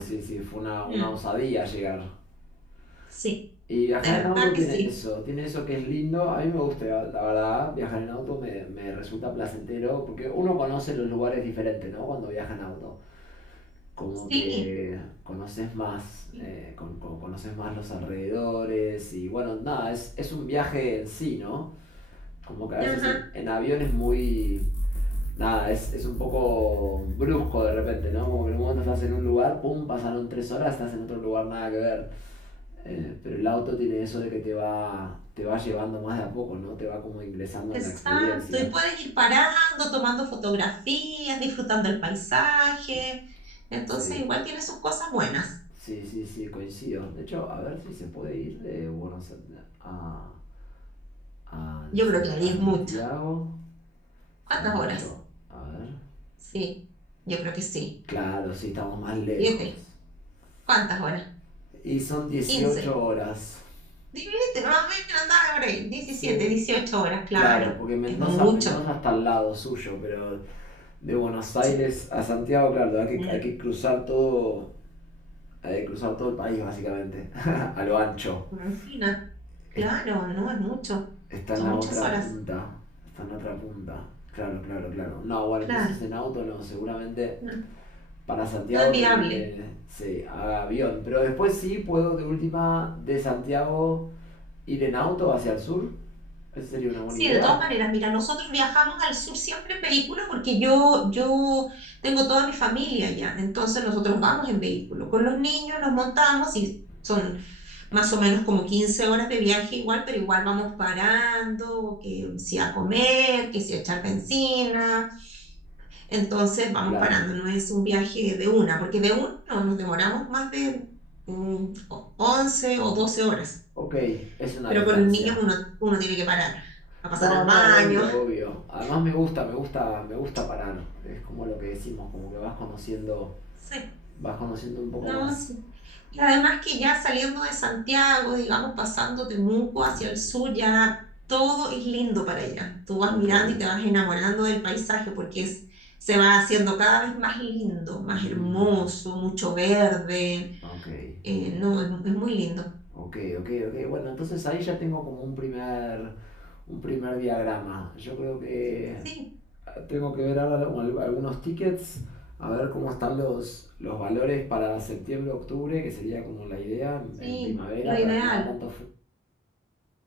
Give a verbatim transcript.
Sí, sí, fue una, una mm. osadía llegar. Sí. Y viajar en auto tiene sí. eso, tiene eso que es lindo. A mí me gusta, la verdad, viajar en auto me, me resulta placentero porque uno conoce los lugares diferentes, ¿no? Cuando viaja en auto. Como sí. que conoces más, eh, con, con, conoces más los alrededores y bueno, nada, es, es un viaje en sí, ¿no? Como que a veces en, en avión es muy... Nada, es, es un poco brusco de repente, ¿no? Como que en un momento estás en un lugar, pum, pasaron tres horas, estás en otro lugar, nada que ver. Eh, pero el auto tiene eso de que te va, te va llevando más de a poco, ¿no? Te va como ingresando en la experiencia. Exacto, y puedes ir parando, tomando fotografías, disfrutando el paisaje. Entonces sí. igual tiene sus cosas buenas. Sí, sí, sí, coincido. De hecho, a ver si se puede ir de Buenos Aires a... a Yo creo que es mucho. ¿Cuántas horas? A ver. Sí, yo creo que sí. Claro, sí, estamos más lejos. Siete. ¿Cuántas horas? Y son dieciocho quince horas. Dividete, no, andaba por ahí. diecisiete, dieciocho horas, claro. Claro, porque Mendoza, Mendoza está al lado suyo, pero de Buenos Aires a Santiago, claro, hay que, hay que cruzar todo. Hay que cruzar todo el país, básicamente. A lo ancho. Fina. Claro, no es mucho. Está en la otra horas. punta. Está en otra punta. Claro, claro, claro. No, bueno, claro. entonces en auto no, seguramente no. para Santiago. No es viable. Eh, sí, a avión. Pero después sí puedo de última de Santiago ir en auto hacia el sur. Esa sería una buena Sí, idea. De todas maneras, mira, nosotros viajamos al sur siempre en vehículo porque yo, yo tengo toda mi familia allá. Entonces nosotros vamos en vehículo. Con los niños nos montamos y son más o menos como quince horas de viaje igual, pero igual vamos parando, que si a comer, que si a echar benzina. Entonces vamos claro. parando, no es un viaje de una, porque de uno nos demoramos más de um, once o doce horas. Ok, es una Pero con los niños uno, uno tiene que parar, a pasar al no, baño. No, obvio. Además me gusta, me gusta, me gusta parar. Es como lo que decimos, como que vas conociendo, sí. vas conociendo un poco no, más. Sí. Y además que ya saliendo de Santiago, digamos, pasando Temuco hacia el sur, ya todo es lindo para allá. Tú vas mirando y te vas enamorando del paisaje porque es, se va haciendo cada vez más lindo, más hermoso, mucho verde. Okay. Eh, no, es, es muy lindo. Ok, ok, ok. Bueno, entonces ahí ya tengo como un primer, un primer diagrama. Yo creo que sí. tengo que ver ahora algunos tickets. A ver cómo están los, los valores para septiembre, octubre, que sería como la idea, sí, en primavera. Lo ideal.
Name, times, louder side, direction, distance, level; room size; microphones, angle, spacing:
voice 1, 0.0-2.1 3.0-3.1 3.7-13.6 14.0-21.8 22.4-24.7 25.3-32.4 32.8-38.7 43.9-44.2 45.8-50.2 51.5-53.7 54.5-55.2 55.5-56.0 58.1-59.7 61.8-63.7 66.1-66.5 67.3-74.7 75.6-78.9 79.7-79.8 81.3-82.8 83.1-84.1 84.3-87.5 87.7-88.0 88.3-94.4 94.7-96.0 96.5-97.6 107.9-108.1 116.8-117.2 123.8-125.4 127.1-133.9 134.1-135.3 139.8-140.1 143.1-143.6 148.1-148.9 150.6-151.2 152.9-159.1 159.7-168.8, left 2 dB, 45° left, 0.6 m, -29 dB
voice 2, 4.0-4.5 4.7-4.8 14.3-14.7 16.3-16.5 22.8-23.2 37.7-43.2 43.7-45.5 51.9-53.0 54.5-55.0 56.5-56.7 57.3-57.9 59.4-59.7 60.7-61.2 62.5-62.8 64.1-67.7 68.1-68.7 71.6-71.7 73.2-73.4 78.5-79.1 79.8-81.0 81.6-82.2 85.7-86.0 87.4-87.6 88.7-89.4 97.2-106.7 107.0-115.4 115.9-120.8 121.3-123.5 124.7-126.8 127.0-128.1 133.7-133.8 135.0-135.3 135.9-140.9 141.3-145.5 145.8-150.9 151.2-152.7 167.2-167.5 167.8-168.5, right 2 dB, 35° right, 0.6 m, -24 dB
sound 1, 23.8-29.3, equal, 75° left, 0.7 m, -29 dB
2.9 x 2.3 x 2.2 m
head